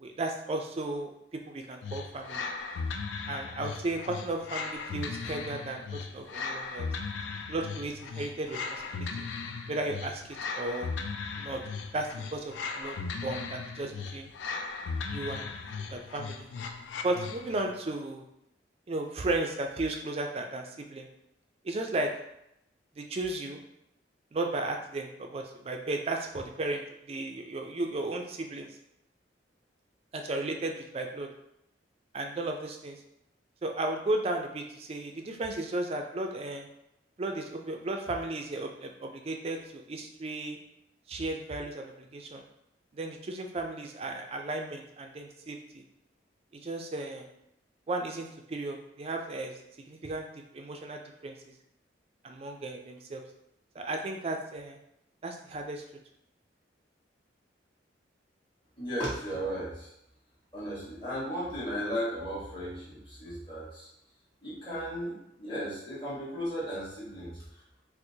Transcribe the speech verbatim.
we, that's also people we can call family. And I would say cutting off family feels heavier than cutting off anyone else. Blood creates inherited responsibility, whether you ask it or not. That's because of the blood bond that is just between you and the family. But moving on to you know friends that feels closer than, than sibling, it's just like they choose you not by accident but, but by birth. That's for the parent, the your you, your own siblings that you're related with by blood, and all of these things. So I would go down a bit to say the difference is just that blood, uh, blood is ob- blood family is uh, ob- uh, obligated to history, shared values and obligation. Then the choosing family is uh, alignment and then safety. It just uh, one isn't superior. They have uh, significant dif- emotional differences among uh, themselves. So I think that's uh, that's the hardest truth. Yes, you're right. Honestly. And one thing I like about friendships is that it can, yes, they can be closer than siblings,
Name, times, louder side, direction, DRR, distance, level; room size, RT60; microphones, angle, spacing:
voice 1, 0.0-2.5 3.3-6.9 7.5-9.3 9.7-10.9 11.4-11.6 11.9-14.3 15.1-15.5 15.9-16.5 17.0-18.3 18.9-21.1 21.6-22.1 23.0-23.6 24.3-28.8 30.1-31.3 32.1-33.0 33.6-36.7 37.2-40.6 41.1-42.4 42.9-45.8 46.5-47.3 47.9-49.6 49.9-50.3 50.5-51.5 52.2-53.2 53.7-54.8 55.2-55.8, right 2 dB, 30° right, 3 dB, 0.3 m, -35 dB
sound 1, 1.8-17.7, left 4 dB, 80° left, 0.3 m, -37 dB
voice 2, 58.8-59.9 60.5-63.9 64.4-67.4, equal, 25° left, -8 dB, 1.2 m, -35 dB
4.3 x 2.0 x 2.7 m, 0.80 s
head